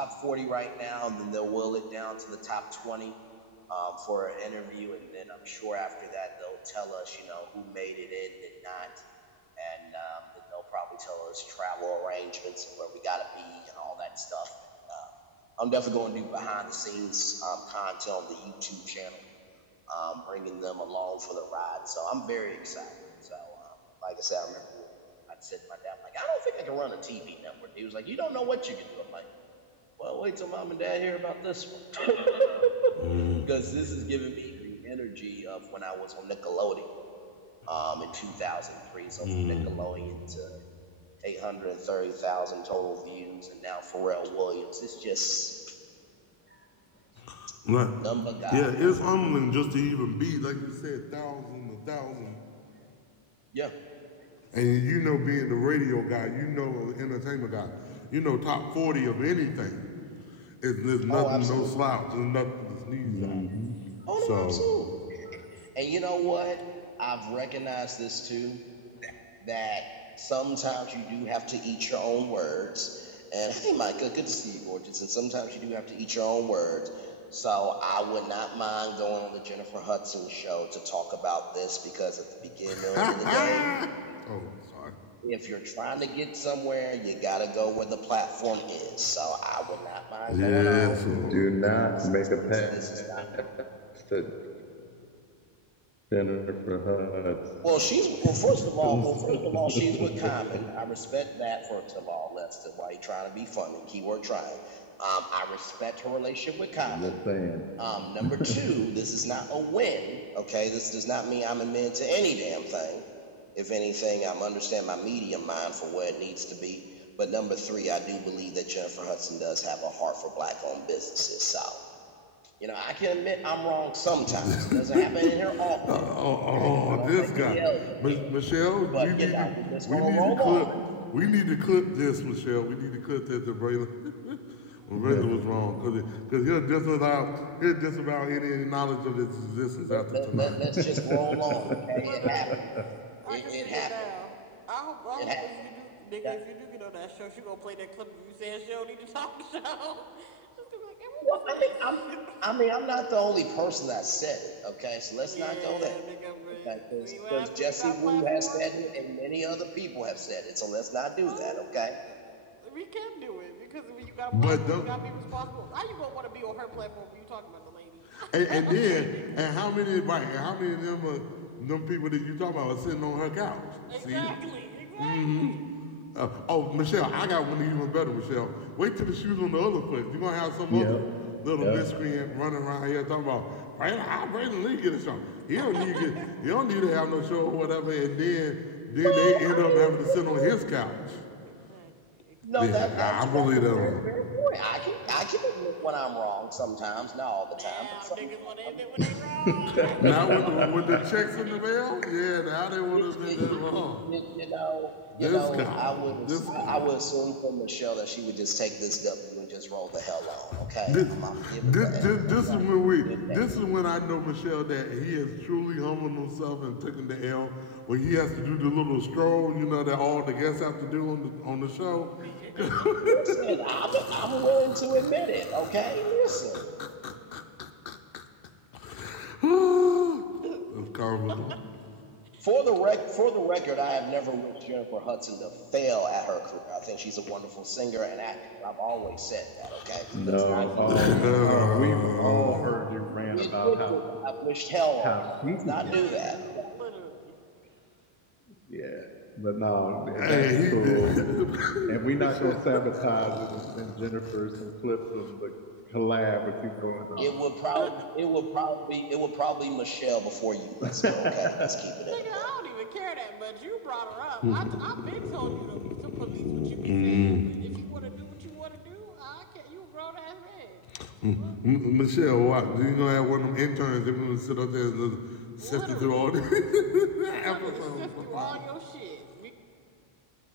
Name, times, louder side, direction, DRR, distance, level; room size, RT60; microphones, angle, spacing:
voice 1, 0.0-3.1 3.7-8.9 9.6-10.2 10.5-14.5 14.9-15.1 15.6-19.2 19.9-22.9 23.3-23.8 24.0-24.9 25.4-29.2 30.0-33.2 33.5-36.9 37.7-40.6 41.2-45.8 48.0-48.7 53.5-53.7 61.1-61.7 64.1-65.0 65.5-66.6 67.0-68.6 69.4-69.8 70.2-82.3 82.6-83.7 85.2-91.1 92.0-93.3 97.6-107.2 107.8-113.0 113.6-121.8 122.6-126.0 126.5-128.3 128.9-130.7 139.9-142.5 143.3-143.9 145.2-145.5 146.2-146.4 151.2-152.0 152.4-156.0 156.6-162.0 189.0-190.5 192.4-198.3 198.6-198.8 202.9-204.9 205.2-212.1 212.5-212.6 213.0-213.4 223.0-226.7 232.4-241.2 243.1-246.7 257.2-262.5, right 4 dB, 50° right, 8 dB, 0.4 m, -31 dB
voice 2, 33.0-33.5 39.1-39.7 47.2-47.9 48.5-52.4 54.5-59.9 60.6-63.4 64.3-64.6 82.7-83.9 84.3-85.0 90.3-91.5 124.3-125.3 125.6-127.6 128.0-129.5 129.9-130.6 131.1-134.4 134.6-140.6 164.3-164.8 168.1-169.1 169.4-171.2 171.6-173.6 174.0-174.3 175.0-175.5 176.1-181.0 181.4-186.1 186.4-188.6 188.9-191.2 192.6-194.0 199.7-199.8 200.0-204.0 205.2-206.0 206.3-206.9 210.2-223.1 223.7-224.3 224.7-225.1 226.8-228.3 228.7-230.2 230.7-231.5 239.7-240.2 240.8-242.8 250.2-252.6 253.2-254.4 264.4-264.7 265.2-267.5 270.9-278.6, left 6 dB, 65° left, 10 dB, 0.8 m, -27 dB
voice 3, 63.0-63.7 65.3-65.4 69.0-69.1 88.5-88.6 91.3-93.7 94.1-94.3 96.1-97.4 98.8-99.4 100.0-100.1 106.9-107.6 108.2-108.6 135.0-135.3 140.3-141.2 141.7-142.3 142.7-142.8 180.7-181.0 181.6-181.8 199.0-199.1 199.5-201.0 203.4-203.5 240.1-241.2 241.4-243.9 245.0-245.9 248.7-249.1 249.4-251.2 251.9-255.5 255.9-257.2 260.8-261.7, right 1 dB, 15° left, 6 dB, 0.4 m, -28 dB
voice 4, 134.8-135.1 140.9-141.6 141.9-142.6 143.2-144.3 144.7-151.7 152.1-152.2 155.2-158.9 161.2-161.6 162.6-169.2 173.9-175.7 185.6-186.5 191.4-192.7 195.1-195.2 197.5-201.0 201.5-201.6 203.5-203.7 221.6-221.9 222.2-222.7 225.9-226.1 226.7-227.4 230.4-230.9 231.3-231.6 232.3-232.4 232.9-233.0 234.0-234.4 237.7-238.7 239.8-241.9 245.8-247.4 250.1-250.3 257.7-257.9 262.1-270.9 271.4-271.6 275.6-276.3 277.4-279.5, right 7 dB, 70° right, 10 dB, 0.9 m, -39 dB
11.5 x 8.5 x 9.5 m, 2.5 s
omnidirectional pair, 1.1 m